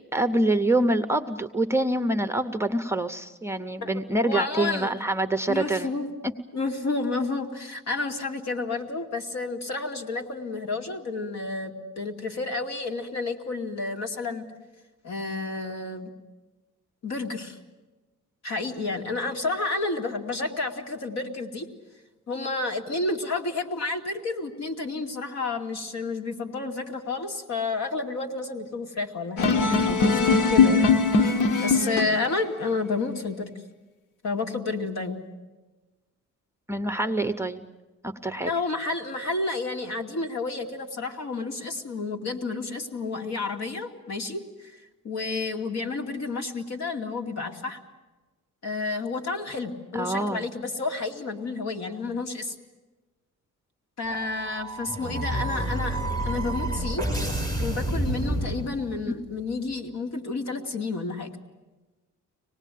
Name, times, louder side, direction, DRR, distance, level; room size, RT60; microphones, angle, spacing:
voice 1, 0.1-5.9 36.7-37.6 38.0-38.5 49.9-50.5, right 1 dB, 10° right, 9 dB, 0.7 m, -25 dB
voice 2, 4.2-4.9 5.5-6.1 6.5-14.4 15.0-16.1 17.0-17.6 18.4-21.7 22.3-30.9 31.6-33.5 34.2-35.2 38.4-44.7 45.0-47.8 48.6-52.5 54.0-57.1 57.6-61.3, left 3 dB, 55° left, 4 dB, 2.4 m, -30 dB
sound 1, 29.4-32.3, left 4 dB, 75° left, 1.3 m, -21 dB
sound 2, 54.1-59.1, right 1 dB, 10° left, 6.3 m, -29 dB
25.5 x 19.0 x 9.2 m, 1.2 s
cardioid pair, 135°, 31 cm